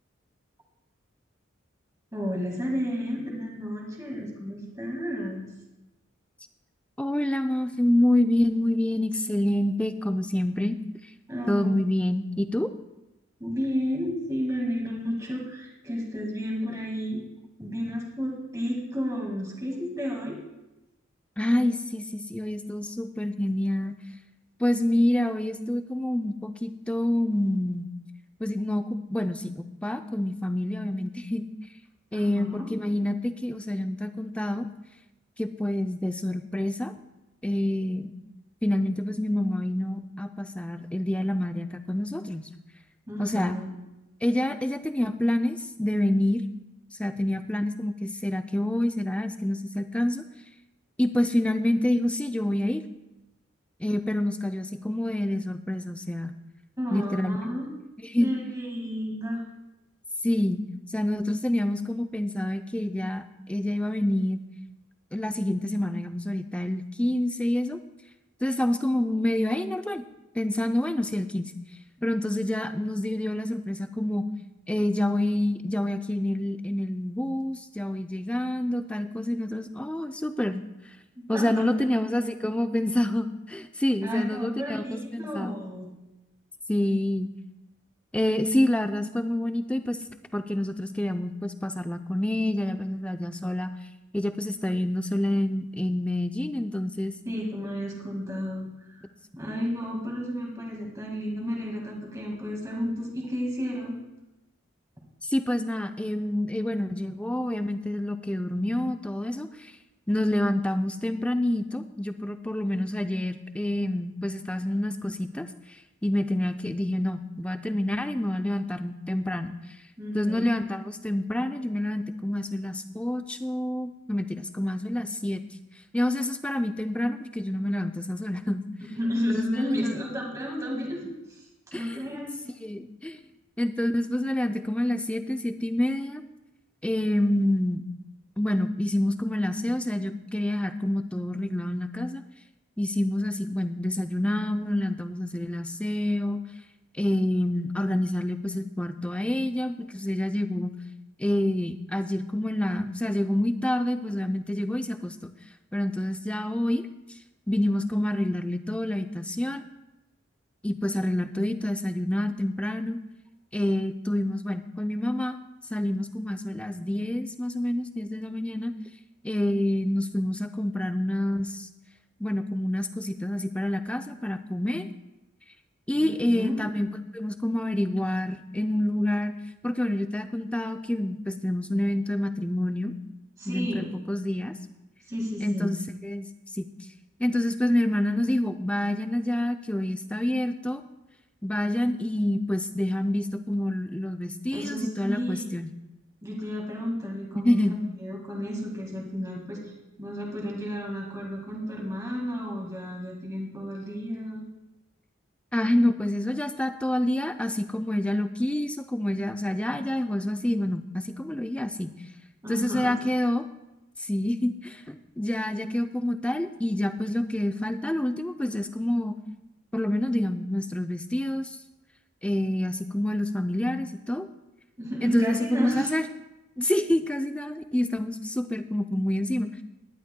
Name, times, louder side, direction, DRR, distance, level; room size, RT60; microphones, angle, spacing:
voice 1, 2.1-5.5 11.3-11.7 13.4-17.2 17.6-20.4 32.1-32.7 43.1-43.7 56.8-57.7 58.2-59.4 81.3-81.9 84.0-85.9 97.3-99.1 99.4-104.0 120.0-120.5 128.9-131.4 131.7-132.4 175.9-176.6 183.4-184.0 185.1-185.7 194.5-195.5 196.2-199.7 200.0-204.4 210.1-210.2 212.4-213.0 224.8-225.9, equal, 15° right, -1 dB, 1.9 m, -32 dB
voice 2, 7.0-10.8 11.5-12.7 21.4-24.0 24.6-27.9 28.4-31.5 32.1-34.7 35.4-36.9 37.4-38.1 38.6-42.5 43.2-43.5 44.2-46.4 47.0-50.2 51.0-52.8 53.8-56.3 56.9-57.5 58.1-58.3 60.2-60.6 60.9-63.2 63.5-64.4 65.1-67.8 68.4-70.0 70.4-71.5 72.0-74.2 74.7-80.6 81.3-85.6 86.7-87.3 88.1-90.0 90.3-93.7 94.1-97.2 105.2-109.7 110.1-115.5 116.0-119.6 120.1-125.4 125.9-128.6 129.3-129.6 131.7-132.2 132.6-133.2 133.6-136.2 136.8-137.8 138.4-142.2 142.8-146.4 147.0-150.7 151.2-155.2 155.7-156.9 157.5-159.6 160.6-163.0 163.5-165.4 165.7-168.7 169.2-171.7 172.2-174.9 175.9-179.3 179.6-182.9 183.5-184.5 185.4-186.3 186.5-186.7 187.2-190.8 191.4-195.7 197.4-197.8 205.5-211.9 212.5-213.4 214.0-219.2 219.7-221.6 222.2-224.3 225.0-226.0 226.6-229.5, left 1 dB, 5° left, 8 dB, 0.4 m, -27 dB
18.5 x 11.5 x 2.2 m, 0.99 s
head